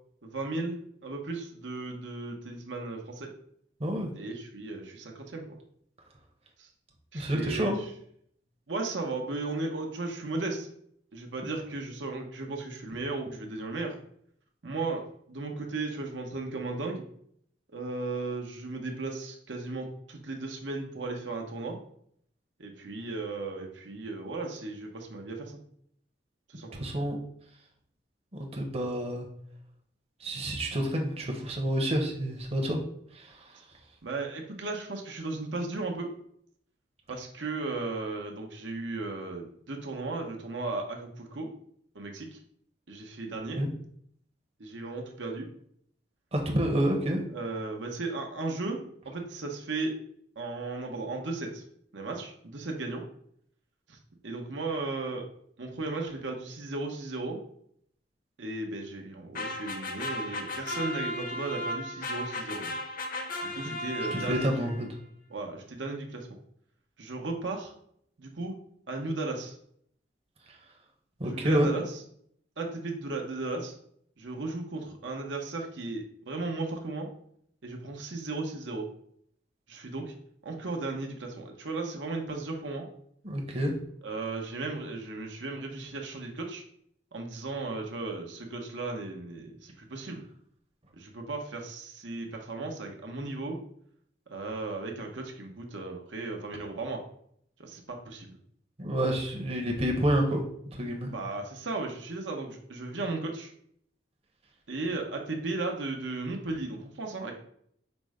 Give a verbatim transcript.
vingt mille, un peu plus, de, de tennisman euh, français. Ah ouais, Et je suis, euh, je suis cinquantième, quoi. c'est vrai que t'es chaud, Et... hein. Ouais, ça va. Mais on est... oh, tu vois, je suis modeste. Je vais pas dire que je, sens- que je pense que je suis le meilleur ou que je vais devenir le meilleur. Moi, de mon côté, tu vois, je m'entraîne comme un dingue. Euh, je me déplace quasiment toutes les deux semaines pour aller faire un tournoi. Et puis, euh, et puis euh, voilà, c'est, je passe ma vie à faire ça, tout De toute simplement. façon, on te, bah, si, si tu t'entraînes, tu vas forcément réussir, c'est, ça va de soi. Bah écoute, là, je pense que je suis dans une passe dure un peu. Parce que euh, donc j'ai eu euh, deux tournois. Le tournoi à Acapulco, au Mexique. J'ai fait dernier. Ok. J'ai vraiment tout perdu. Ah, tout per- euh, ok. Euh, bah, tu sais, un, un jeu, en fait, ça se fait en, en, en deux sets. Les matchs, deux sets gagnants. Et donc moi, euh, mon premier match, je l'ai perdu six zéro, six zéro. Et ben, j'ai, en gros, je suis éliminé. Et personne n'a- dans le tournoi n'a perdu six zéro, six zéro. Du coup, j'étais Tu euh, t'es fait dernier éteindre en fait. du... Voilà, j'étais dernier du classement. Je repars, du coup, à New Dallas. Je Ok, vais à ouais. Dallas, A T P de, la- de Dallas. Je rejoue contre un adversaire qui est vraiment moins fort que moi. Et je prends six zéro, six zéro. Je suis donc encore dernier du classement. Tu vois, là, c'est vraiment une passe dure pour moi. Ok. Euh, j'ai même, je me suis même réfléchi à changer de coach en me disant, euh, tu vois, ce coach-là, n'est, n'est- c'est plus possible. Je peux pas faire ces performances à, à mon niveau euh, avec un coach qui me coûte euh, à peu près vingt mille euros par mois. Tu vois, c'est pas possible. Ouais, c'est- il est payé pour rien, quoi, entre guillemets. Bah, c'est ça, ouais, je suis ça. Donc, je, je viens à mon coach et euh, A T P là de, de Montpellier, donc en France, hein,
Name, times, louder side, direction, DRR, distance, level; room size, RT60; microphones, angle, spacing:
voice 1, 0.2-3.3 4.1-5.4 6.6-6.7 7.1-7.9 8.7-10.7 11.1-14.0 14.6-17.0 17.7-21.8 22.6-25.6 26.5-26.8 34.0-36.1 37.1-41.5 41.9-42.4 42.9-43.6 44.6-45.5 47.3-49.9 50.4-51.6 51.9-53.0 53.9-54.0 54.2-55.3 55.6-57.4 58.4-62.7 63.4-64.9 65.3-66.4 67.0-67.7 68.2-68.6 68.9-69.5 71.2-72.0 72.6-73.7 74.2-77.1 77.6-78.9 79.7-80.1 80.4-82.9 84.0-86.6 87.1-90.2 91.0-93.6 94.3-97.0 97.6-98.3 101.1-103.5 104.7-107.3, right 3 dB, 90° right, 2 dB, 0.9 m, -35 dB
voice 2, 3.8-4.1 7.1-7.8 26.7-27.2 28.3-29.3 30.2-32.8 33.1-33.3 43.5-43.7 46.3-47.2 63.6-63.7 64.1-64.7 71.2-71.7 83.2-83.7 98.8-100.4 100.7-101.1, equal, 35° right, 1 dB, 0.7 m, -28 dB
sound 1, 59.3-64.9, left 1 dB, 50° left, 0.6 m, -35 dB
5.2 x 2.1 x 4.8 m, 0.65 s
head